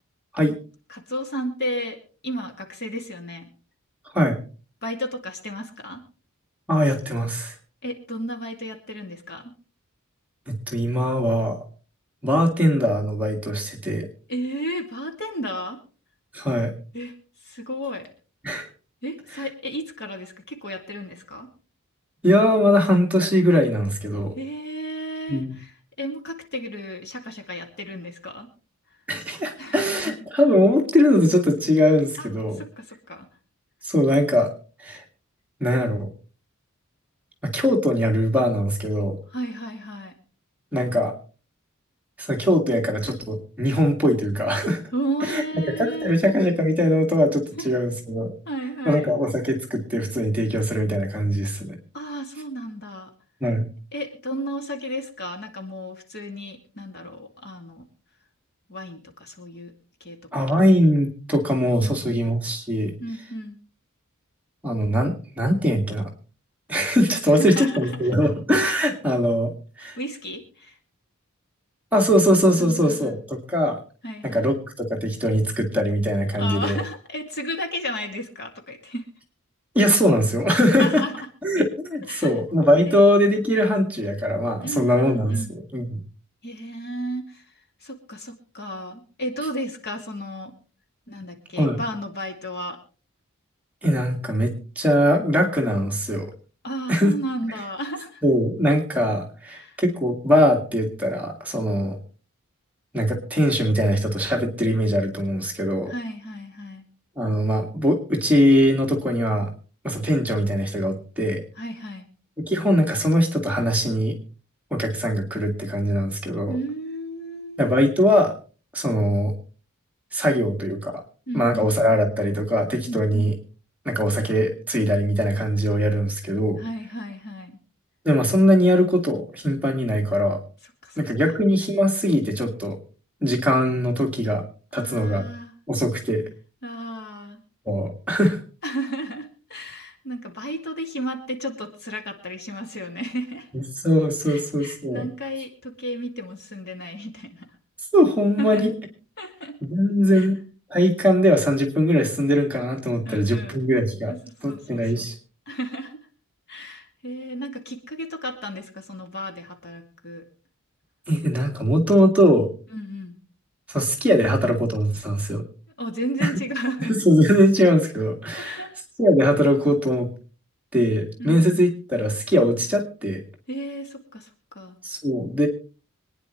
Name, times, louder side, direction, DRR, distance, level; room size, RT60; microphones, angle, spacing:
voice 1, 0.9-2.0 2.2-3.5 4.8-6.0 7.8-9.5 14.3-15.8 16.9-17.1 17.4-18.1 19.0-21.5 24.3-28.5 29.6-30.3 32.2-32.3 32.5-33.3 39.3-40.1 44.9-46.2 47.6-47.7 48.5-49.2 51.9-53.1 53.9-57.9 58.7-59.7 60.0-60.2 61.8-62.2 63.0-63.6 67.3-68.2 69.8-70.8 72.5-73.2 74.0-74.5 76.4-79.1 80.7-81.3 82.0-82.4 82.8-83.0 84.6-85.6 86.4-90.5 91.1-92.8 96.6-98.2 99.5-99.8 105.9-106.9 111.6-112.1 116.5-117.7 121.3-121.7 122.9-123.3 126.5-127.6 130.8-131.4 134.7-135.6 136.6-137.4 138.6-143.5 144.3-147.5 148.4-148.6 149.2-149.5 150.1-150.3 153.0-153.6 154.5-155.1 155.5-156.0 156.5-160.2 162.7-163.2 165.8-166.9 168.3-168.8 171.2-171.6 173.5-174.8, equal, 50° left, 4 dB, 2.4 m, -33 dB
voice 2, 6.7-7.5 10.5-11.6 12.2-14.1 16.3-16.7 18.4-18.7 22.2-24.3 25.3-25.5 29.1-32.6 33.8-34.5 34.8-35.0 35.6-36.1 37.4-39.2 40.7-41.1 42.2-44.8 45.3-45.4 45.8-48.3 48.9-51.8 53.4-53.6 60.3-62.9 64.6-66.1 66.7-69.5 69.8-70.0 71.9-73.8 74.3-76.8 79.7-81.0 81.4-86.0 91.6-91.8 93.8-96.3 96.9-97.1 98.2-102.0 102.9-105.9 107.2-109.5 109.8-111.4 112.4-114.1 114.7-116.6 117.6-118.3 118.7-119.3 120.1-121.0 121.3-123.3 123.9-126.6 128.1-130.4 131.0-132.8 133.2-134.4 134.7-135.2 135.7-136.2 137.7-138.4 143.5-145.1 147.9-148.7 149.6-150.4 150.7-154.1 154.4-155.1 161.1-162.5 163.7-165.4 166.2-166.3 166.9-168.7 169.0-170.1 170.7-173.2 174.8-175.5, equal, 5° right, 0 dB, 2.1 m, -21 dB
25.5 x 10.0 x 3.2 m, 0.37 s
head